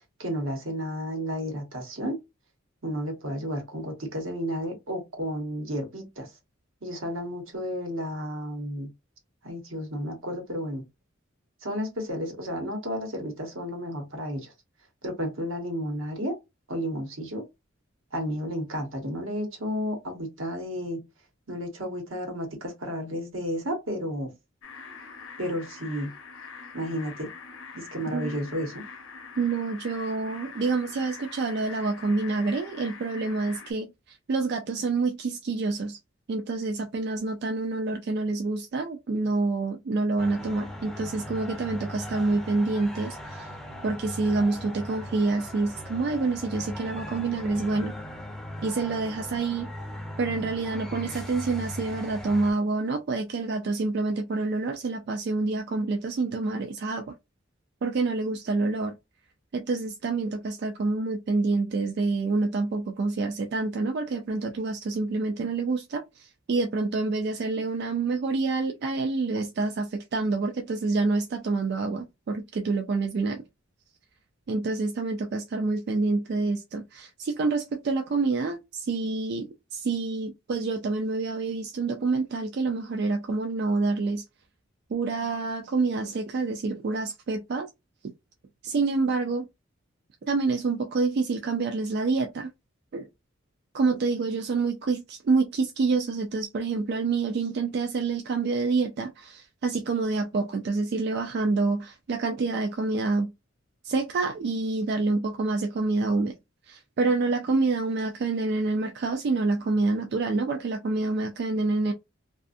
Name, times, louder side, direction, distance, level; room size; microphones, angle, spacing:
voice 1, 0.2-2.2 2.8-6.3 6.8-8.9 9.4-10.8 11.6-14.5 15.0-16.3 16.7-17.4 18.1-21.0 21.5-24.3 25.4-26.1 26.7-27.3 27.7-28.8, equal, 85° right, 1.1 m, -32 dB
sound 1, 24.6-33.7, left 5 dB, 80° left, 0.6 m, -44 dB
voice 2, 28.1-28.4 29.4-36.0 36.3-43.5 43.8-48.0 48.6-49.7 50.2-57.1 57.8-58.9 59.5-73.4 74.5-84.2 84.9-87.7 88.6-89.5 90.3-92.5 92.9-93.1 93.7-103.3 103.8-106.4 106.7-111.9, right 3 dB, 55° right, 0.3 m, -27 dB
sound 2, 40.2-52.5, equal, ahead, 0.5 m, -39 dB
2.4 x 2.3 x 2.5 m
head